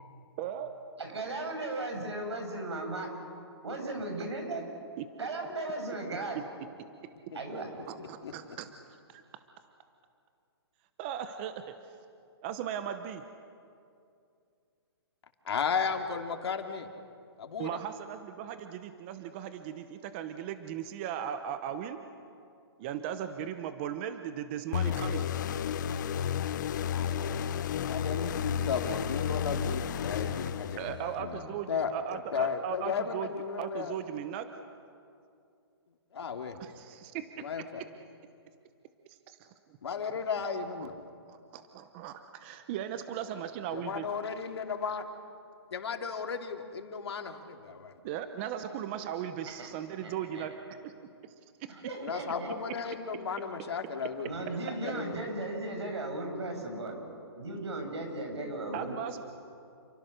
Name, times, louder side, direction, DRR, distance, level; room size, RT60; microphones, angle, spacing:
voice 1, 0.4-0.7 5.0-5.1 7.9-8.7 9.1-9.2 11.0-11.7 12.4-13.2 17.6-22.0 22.8-25.3 30.8-33.3 33.6-34.5 36.6-37.4 39.1-39.5 40.8-40.9 41.3-44.0 48.0-50.5 50.8-50.9 51.2-51.3 51.6-51.7 54.5-54.6 58.7-59.2, right 9 dB, 25° right, 9 dB, 0.9 m, -37 dB
voice 2, 1.0-3.1 3.6-4.6 5.2-6.4 7.3-7.7 49.6-49.7 50.0-50.4 51.7-52.5 54.2-57.0 57.4-58.9, right 2 dB, 85° right, 3 dB, 7.0 m, -36 dB
voice 3, 8.0-8.3 15.4-16.9 17.4-17.8 26.9-31.9 32.3-34.0 36.1-36.6 37.4-37.8 39.8-41.0 43.7-45.0 45.7-47.9 52.0-54.4 54.6-55.2, left 6 dB, 70° left, 4 dB, 2.7 m, -35 dB
sound 1, 24.7-31.2, left 8 dB, 45° left, 0.9 m, -32 dB
29.0 x 23.5 x 6.6 m, 2.5 s
hypercardioid pair, 160°, 14 cm